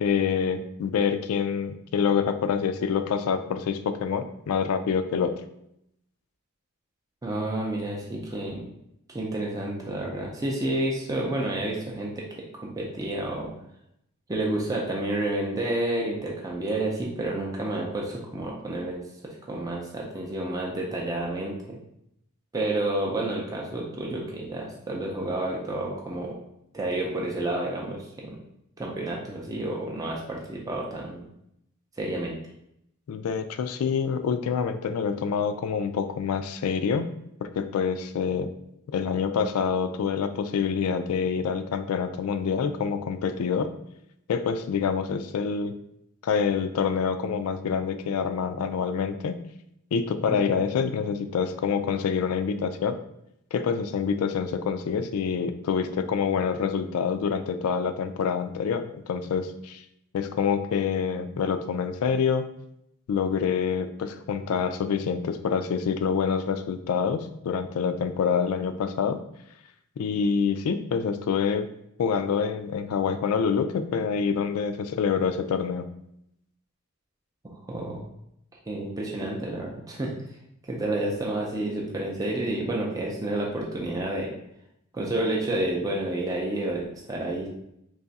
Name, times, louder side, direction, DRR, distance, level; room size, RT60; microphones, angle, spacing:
voice 1, 0.0-5.3 33.1-37.1 37.4-38.5 38.9-43.7 44.3-45.7 46.2-49.4 49.9-53.0 53.5-59.8 60.1-62.5 63.1-69.2 70.0-71.7 72.0-75.9, left 6 dB, 80° left, 10 dB, 0.3 m, -26 dB
voice 2, 7.2-8.7 9.1-13.5 14.3-19.0 19.5-21.8 22.5-26.3 26.7-28.4 28.8-31.3 32.0-32.4 50.3-50.4 77.7-78.0 78.7-80.2 80.6-84.3 84.9-87.5, right 1 dB, 15° right, -2 dB, 0.4 m, -30 dB
3.2 x 2.3 x 4.0 m, 0.78 s
head